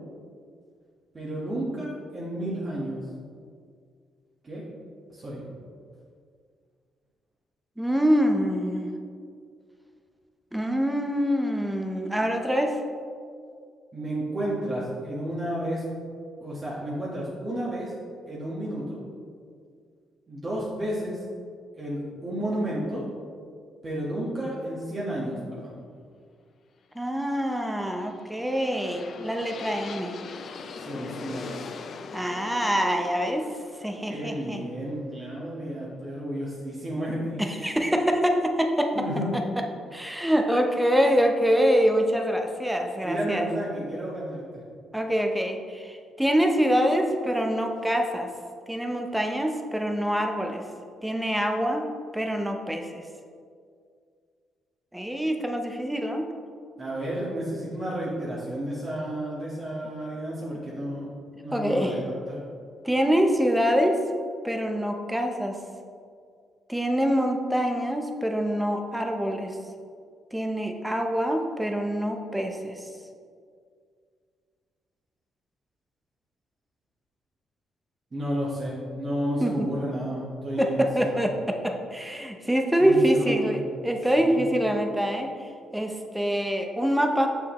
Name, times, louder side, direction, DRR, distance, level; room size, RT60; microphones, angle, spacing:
voice 1, 1.1-1.9 2.1-3.0 4.4-4.6 5.1-5.4 13.9-15.8 16.4-17.9 18.3-19.0 20.3-21.2 21.8-23.0 23.8-25.8 30.7-31.6 34.1-37.5 38.9-39.3 43.0-44.6 56.8-61.1 61.3-62.4 78.1-81.2 82.8-83.6 84.2-84.5, right 1 dB, 30° right, -7 dB, 1.4 m, -31 dB
voice 2, 7.8-8.9 10.5-12.8 26.9-30.1 32.1-33.4 33.8-34.6 37.4-38.9 39.3-39.6 39.9-43.5 44.9-48.3 48.7-50.6 51.0-51.9 52.1-53.0 54.9-56.3 61.5-62.0 62.8-64.0 64.4-65.6 66.7-69.6 70.3-72.8 79.4-79.7 80.6-85.3 85.7-87.3, equal, 5° right, 4 dB, 0.7 m, -25 dB
sound 1, 27.8-35.8, left 5 dB, 55° left, 0.4 m, -42 dB
6.4 x 5.7 x 3.0 m, 2.2 s
cardioid pair, 90°, 0 cm